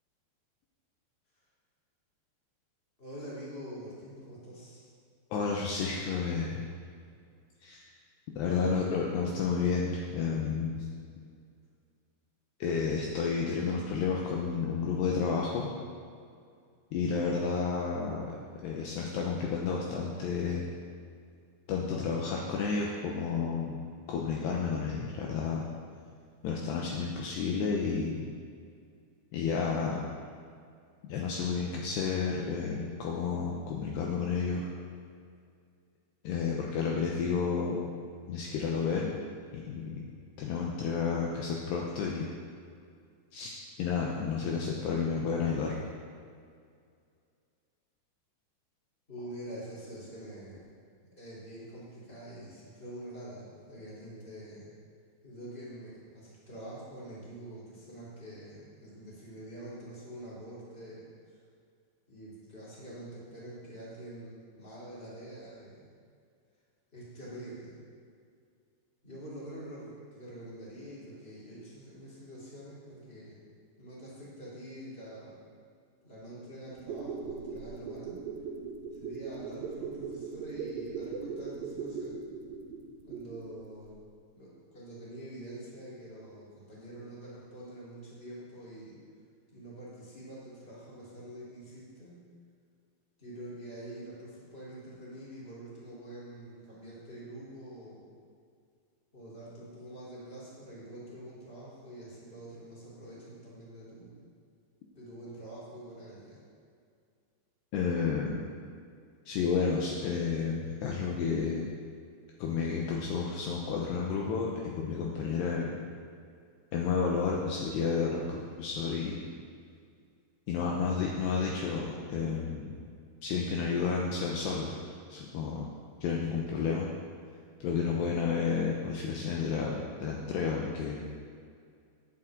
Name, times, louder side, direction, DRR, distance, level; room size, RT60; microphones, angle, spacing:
voice 1, 3.0-4.9 49.1-50.6 51.2-54.7 55.2-61.0 62.1-65.8 66.9-67.7 69.0-73.4 73.8-75.4 76.0-78.2 79.0-82.1 83.1-84.0 84.3-89.0 89.5-92.2 93.2-98.0 99.1-104.3 104.9-106.4, right 1 dB, 15° left, -8 dB, 3.3 m, -46 dB
voice 2, 5.3-6.6 7.6-7.8 8.4-10.9 12.6-15.7 16.9-18.3 18.6-20.6 21.7-23.8 24.1-25.7 26.4-28.3 29.3-30.1 31.0-34.7 36.2-37.9 38.3-39.2 39.5-42.3 43.3-45.8 107.7-108.5 109.3-111.7 112.4-115.8 116.7-119.3 120.5-122.8 123.2-124.8 125.1-125.7 126.0-126.9 127.6-131.0, left 5 dB, 75° left, -2 dB, 2.8 m, -31 dB
sound 1, 76.7-83.6 83.9-84.0, right 5 dB, 80° right, 2.0 m, -39 dB
17.0 x 9.1 x 3.8 m, 2.2 s
omnidirectional pair, 5.4 m